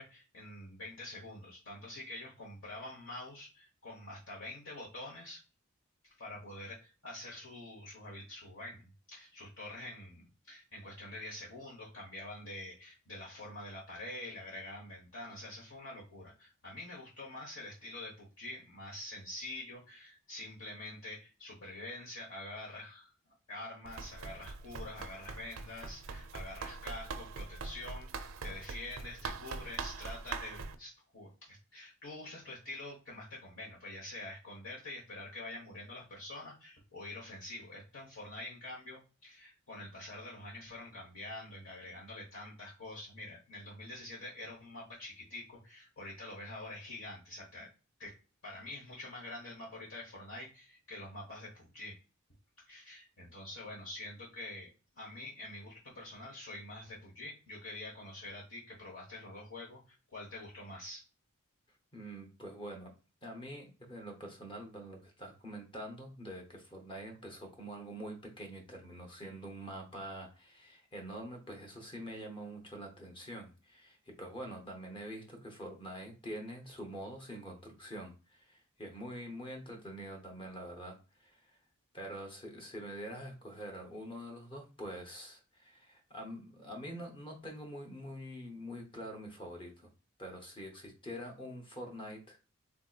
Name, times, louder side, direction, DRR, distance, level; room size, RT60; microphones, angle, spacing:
voice 1, 0.0-5.4 6.0-8.8 9.1-23.1 23.5-47.7 48.0-48.1 48.4-52.0 52.6-54.7 54.9-61.1, left 2 dB, 60° left, -4 dB, 1.0 m, -46 dB
Run, 23.8-30.8, right 4 dB, 60° right, 0.4 m, -43 dB
voice 2, 61.9-62.9 63.2-81.6 81.9-89.9 90.2-92.4, equal, 20° left, 2 dB, 0.8 m, -45 dB
3.7 x 2.8 x 2.4 m, 0.33 s
head